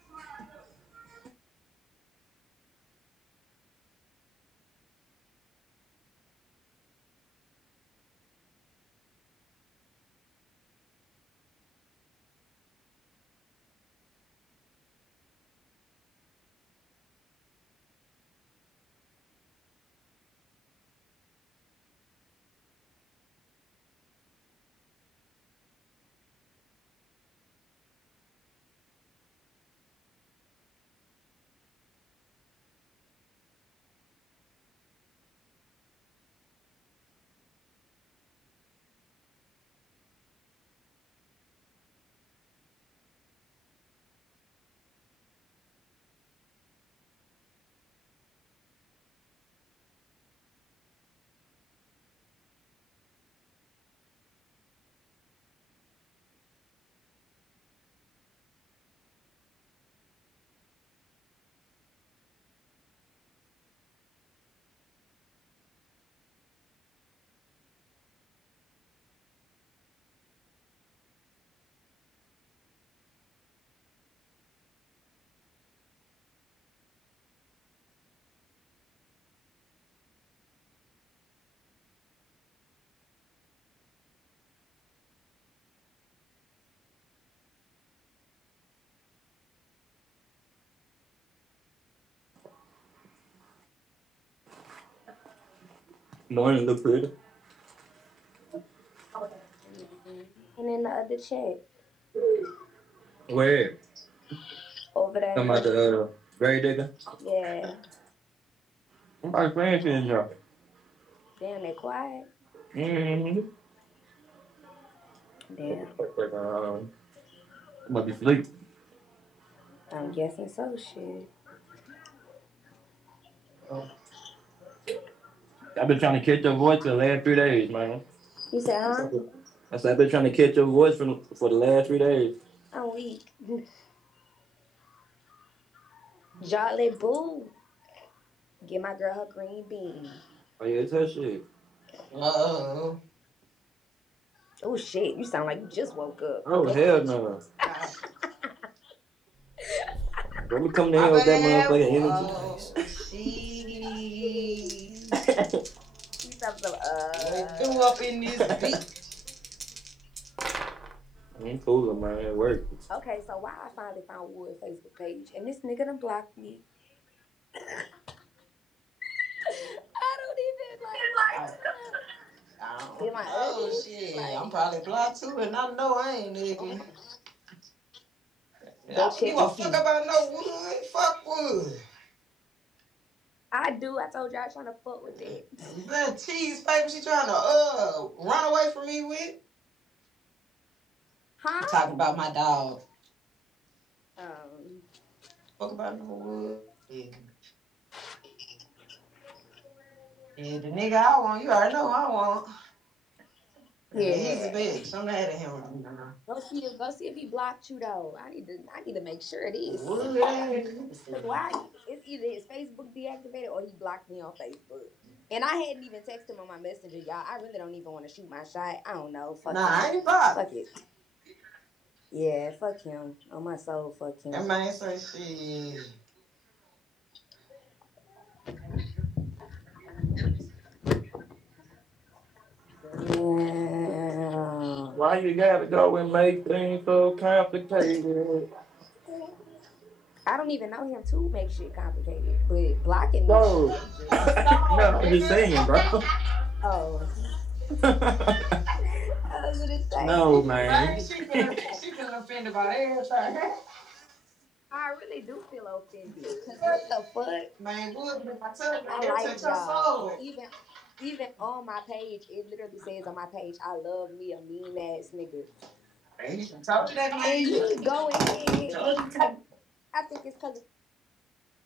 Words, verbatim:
Morning, look pretty. And in the other chat. Where? Over there. Talking about the uh, grave digger? Yeah. Somebody playing shit in y'all. Damn, they quiet. Mm-hmm. Damn. Um, might be asleep. I'm guessing so, shit. Oh. I've been trying to catch your voice for the last three days, man. You said, huh? I said, I've been trying to catch your voice for, for the last three days. I'm weak. Jolly Boo. Get my girl her green bean. Oh, yeah, it's her shit. Uh-oh. Oh, shit. You sound like you just woke up. Oh, hell no. Let me come down with that motherfucking energy. She. Some, uh, do up in this bitch. I'm cool, man. It works. Okay, so why I finally found Wood's Facebook page and this nigga done blocked me. I don't even like. I, I don't know. Oh shit! Like, I'm probably blocked too, and I know I ain't nigga. I don't give a fuck about no Wood. Fuck Wood. I do. I told you I was trying to fuck with it. That cheese paper she trying to uh run away from me with. Huh? I'm talking about my dog. Um. Fuck about no Wood. Yeah. Yeah, the nigga I want, you already know I want. Yeah, he's a bitch. I'm mad at him. Go see if go see if he blocked you though. I need to I need to make sure it is. Why? It's either his Facebook deactivated or he blocked me on Facebook. And I hadn't even texted him on my messenger, y'all. I really don't even want to shoot my shot. I don't know. Fuck nah, him. I ain't blocked. Fuck it. Yeah, fuck him. On my soul, fuck him. That man say shit. Yeah. Why you gotta go and make things so complicated? I don't even know him to make shit complicated, but blocking me. No, no, I'm just saying, bro. Oh. I was gonna say. No, man. She been, she been offended by everything. I really do feel offended. Cause what the fuck? Man, Wood, I tell you, I like y'all. Even. Even on my page, it literally says on my page, I love me a mean ass nigga. Hey, talk to that man. And you go ahead. I think it's because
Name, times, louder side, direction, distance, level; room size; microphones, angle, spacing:
voice 1, 0.1-0.6 1.1-1.2 94.7-94.8 96.3-97.1 98.5-98.6 99.1-99.4 102.1-102.5 103.3-103.7 105.4-106.0 106.4-107.2 107.4-107.5 109.2-110.3 112.7-113.5 115.6-116.9 117.9-118.5 120.0-120.1 123.7-123.9 124.9-125.0 125.8-128.0 128.7-128.8 129.1-129.2 129.7-132.3 136.4-136.5 140.6-141.4 146.5-147.4 150.5-152.3 152.8-153.1 155.1-155.6 158.4-158.6 161.3-162.6 170.9-171.7 172.0-172.2 235.0-238.6 243.3-243.8 244.1-245.8 247.8-248.3 250.0-250.9 251.3-252.0, right 5 dB, 50° right, 0.4 m, -24 dB
voice 2, 99.6-101.6 102.4-102.6 104.3-105.7 107.2-107.9 111.4-112.3 114.7-115.1 115.5-115.9 117.3-118.0 119.9-122.4 123.1-123.2 123.6-125.1 125.6-125.8 128.4-129.1 132.7-133.9 134.9-135.0 135.3-135.5 135.7-136.1 136.4-137.5 137.9-138.1 138.6-140.3 141.9-142.1 144.6-146.8 147.6-148.5 148.8-148.9 149.6-150.6 153.8-154.7 155.0-155.1 156.2-157.9 162.9-166.6 167.5-168.0 169.0-171.2 171.7-172.0 173.0-173.8 174.1-174.6 176.6-177.2 178.9-179.8 180.1-180.5 183.5-185.9 191.4-191.8 194.2-194.8 195.2-195.3 197.9-198.6 198.9-200.4 203.9-204.9 206.3-210.4 211.1-214.9 215.3-219.9 220.4-220.6 222.1-224.5 227.5-227.6 228.1-228.2 228.4-230.5 230.8-231.3 232.8-235.2 237.8-238.0 239.1-239.4 240.3-243.5 244.0-244.2 246.6-247.4 248.8-250.9 251.6-252.0 254.7-257.5 258.9-259.9 260.2-260.5 261.0-265.5 267.2-268.7 269.9-270.6, left 5 dB, 55° left, 0.5 m, -34 dB
voice 3, 142.1-143.0 147.7-147.9 150.8-155.2 157.2-158.8 171.3-171.5 172.6-176.9 178.8-182.0 185.0-185.4 185.6-189.3 191.7-192.8 195.6-196.6 196.9-197.2 200.4-202.7 203.9-206.1 209.7-211.3 219.4-220.4 224.3-225.9 228.6-228.7 229.8-229.9 243.4-244.0 244.4-246.5 247.6-247.8 248.3-248.8 250.3-254.0 256.6-256.9 257.6-260.2 260.5-260.6 266.2-267.7 268.2-269.4, right 4 dB, 75° right, 1.1 m, -28 dB
Shaking and rolling dice, 149.5-163.5, right 1 dB, 25° right, 0.8 m, -41 dB
sound 1, 241.0-251.0, left 5 dB, 75° left, 0.8 m, -27 dB
4.0 x 2.6 x 2.2 m
cardioid pair, 90°, 0 cm